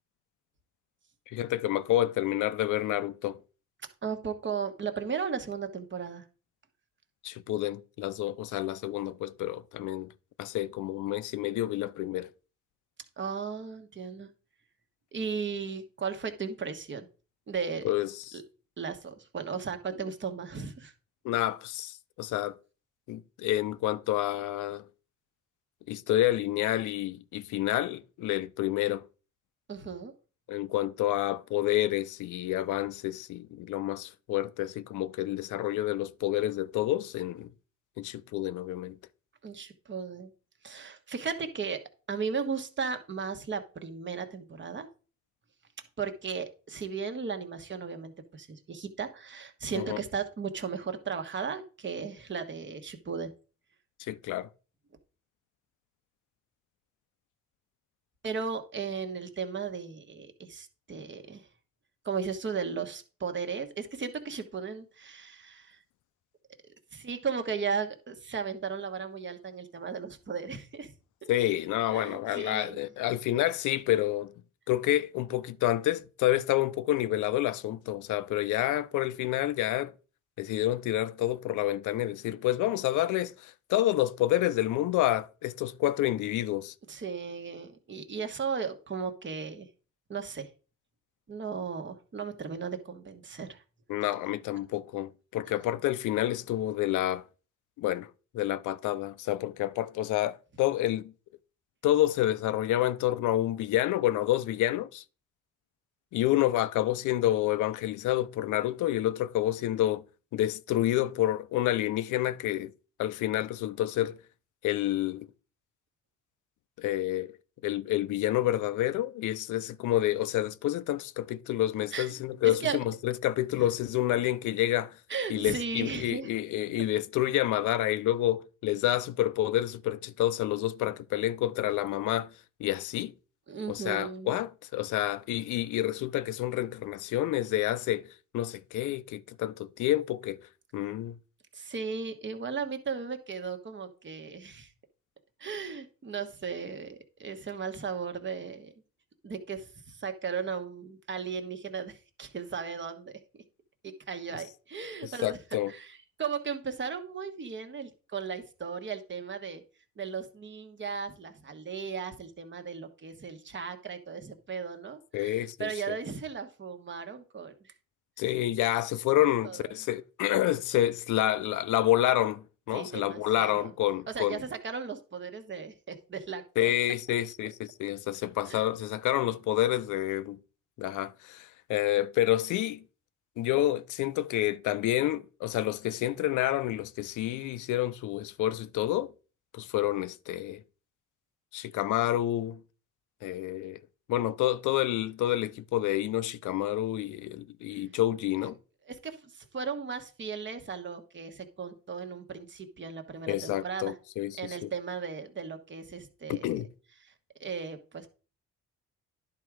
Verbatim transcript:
Fíjate que me acabo de terminar de ver Naruto. ¿A poco la primera o la segunda temporada? Shippuden, las dos, o sea, la segunda pues, pero también hace como un mes y medio vi la primera. Ah, entiendo. ¿Y cuál fue tu impresión de l- Pues, las dos? Bueno, o sea, ¿cuál te gustó más? nada, pues, o sea, en cuanto a historia lineal y, y final, el primero. Ujú. En cuanto a poderes y avances y lo más fuerte, así como que el desarrollo de los poderes de todos en, en Shippuden, obviamente. Shippuden. Fíjate que a mí me gusta más la primera temporada, porque si bien la animación obviamente pues es viejita, siento que Ujú. está mucho mejor trabajada que la de Shippuden. Sí, claro. Pero en el tema de este, como dices tú, de los poderes, es que siento que Shippuden sí como que ya se aventaron la vara muy alta en el tema de los poderes. Sí, no, bueno, a la- Sí, eh, al final sí, pero creo que un poquito antes todavía estaba un poco nivelado el asunto, o sea, pero ya por el final ya decidieron tirar todo por la ventana y decir, pues vamos a darles todos los poderes del mundo a estos cuatro individuos. sí, y, y eso eh, como que, no sé, no, no me terminó de convencer. No, a mí tampoco, porque aparte el final estuvo de la, bueno, de la patada, o sea, porque aparte, o sea, todo el, todo se desarrollaba en torno a un villano, bueno, a dos villanos, y uno acabó siendo evangelizado por Naruto y el otro acabó siendo destruido por un alienígena que al final resultó ser el, eh, el, el villano verdadero, y es, es como de, o sea, después de tantos capítulos, me estás diciendo que Es los que al- últimos tres capítulos es de un alien que llega y les y, y, sí, y- y destruye a Madara y luego les da superpoderes superchetados a los dos para que peleen contra la mamá y así. O sea, ujú, ¿what? O sea, y, y, y resulta que son reencarnaciones de hace no sé qué, que, que tanto tiempo, que... mm, sí, igual a mí también me quedó como que, no sé, ese mal sabor de, de que sacaron a un alienígena de quién sabe dónde y cayó ahí. es- O sea, exacto. como que empezaron muy bien el- con la historia, el tema de, de los ninjas, las aldeas, el tema de lo que es el chakra y todo ese pedo, ¿no? Sí, sí, Pero ya de sí. ahí se la fumaron con, Sí, ya se con fueron, se, todo. se, se- la, la, la volaron, ¿no? Sí, Se la volaron demasiado. con, O sea, ya se con, sacaron los poderes de, de la cosa. sí, sí, sí, sí, sí, o sea, se pasaron, se sacaron los poderes de, ajá. Eh, pero sí, yo siento que también, o sea, los que sí entrenaron y los que sí hicieron su esfuerzo y todo, pues fueron este, Shikamaru, eh, bueno, todo, todo el, todo el equipo de Ino Shikamaru y, el- y Choji, ¿no? Es que f- fueron más fieles a lo que se contó en un principio en la primera Exacto, temporada, sí, sí, en el sí. tema de, de lo que es este, eh, pues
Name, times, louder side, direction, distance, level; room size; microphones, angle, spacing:
voice 1, 1.3-3.4 7.2-10.1 10.4-12.3 17.8-18.4 21.2-22.6 23.1-24.8 25.9-29.0 30.5-37.5 38.0-39.0 49.7-50.0 54.0-54.5 71.3-74.3 74.7-79.9 80.4-86.7 93.9-97.2 97.8-98.1 98.3-101.1 101.8-105.0 106.1-110.0 110.3-112.7 113.0-114.2 114.6-115.3 116.8-117.4 117.6-125.0 125.3-132.3 132.6-133.1 133.7-138.1 138.3-140.4 140.7-141.2 155.0-155.7 165.1-166.0 168.2-174.4 176.6-180.4 180.8-182.8 183.4-189.1 189.5-190.6 191.5-192.6 193.2-193.8 194.1-198.6 203.3-204.7 206.3-206.7, left 14 dB, 80° left, 0.5 m, -28 dB
voice 2, 4.0-6.2 13.2-14.3 15.1-17.1 17.5-17.8 18.3-18.4 18.8-20.9 29.7-30.1 39.4-40.3 40.6-41.8 42.1-44.9 46.0-53.3 58.2-61.5 62.0-65.8 66.9-70.9 71.2-71.3 71.9-72.8 86.9-89.7 90.1-90.5 91.3-93.6 94.0-94.1 121.9-122.1 122.4-122.8 123.6-123.7 125.1-126.3 133.5-134.4 141.5-144.7 145.4-148.7 149.2-153.4 153.8-155.4 155.7-159.6 160.0-167.5 169.4-169.7 172.7-173.7 174.1-176.7 178.5-178.6 198.9-203.9 204.4-206.6 207.4-208.1, right 6 dB, 40° right, 1.2 m, -36 dB
10.5 x 3.7 x 4.7 m
cardioid pair, 90°, 30 cm